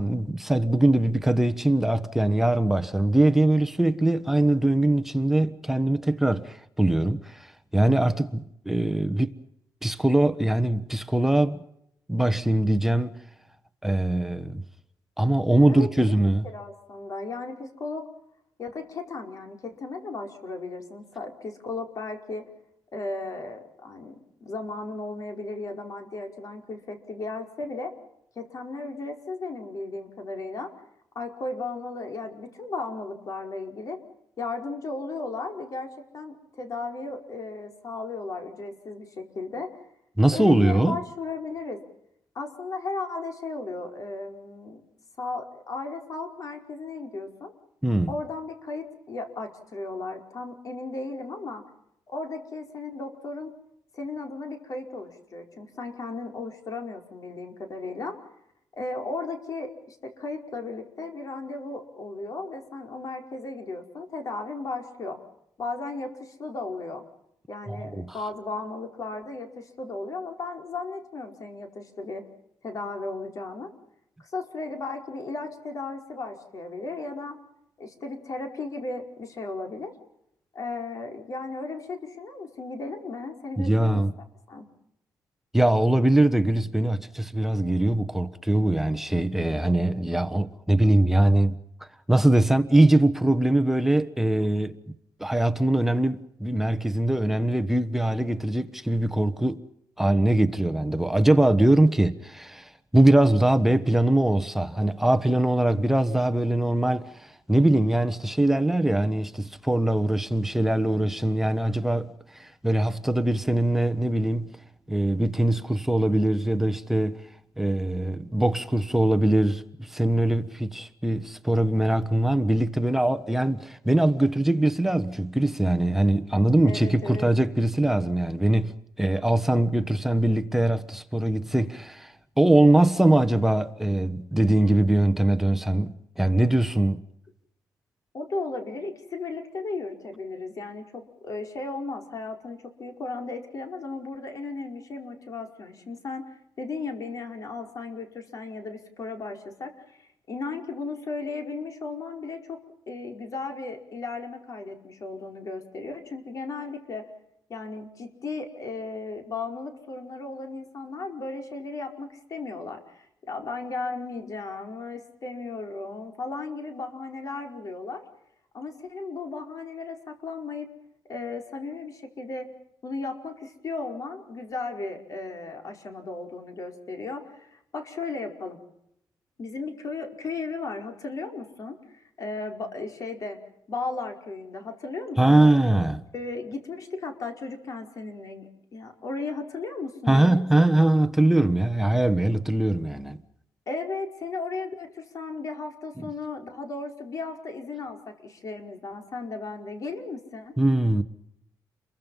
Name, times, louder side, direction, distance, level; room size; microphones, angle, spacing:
voice 1, 0.0-9.3 9.8-11.6 12.1-13.1 13.8-14.6 15.2-16.5 40.2-41.0 47.8-48.1 67.7-68.2 83.6-84.1 85.5-91.6 92.1-94.9 95.2-99.6 100.0-114.5 114.9-117.2 117.6-137.0 185.2-186.0 190.1-193.2 196.0-196.1 200.6-201.0, right 1 dB, 5° right, 1.3 m, -22 dB
voice 2, 15.7-16.2 16.4-18.1 18.6-22.5 22.9-27.9 28.4-30.7 31.2-34.0 34.4-39.7 40.3-41.8 42.4-44.8 45.2-47.5 48.1-51.6 52.1-53.5 53.9-58.2 58.8-65.2 65.6-67.0 67.5-72.3 72.6-73.7 74.2-77.4 77.8-79.9 80.5-84.1 84.5-84.7 126.7-127.3 138.1-152.6 152.9-157.1 157.5-168.0 168.5-170.7 171.1-172.5 172.8-178.6 179.4-183.4 183.7-185.5 186.1-190.4 193.7-200.5, left 3 dB, 50° left, 5.0 m, -35 dB
29.5 x 23.5 x 5.7 m
cardioid pair, 105°, 7 cm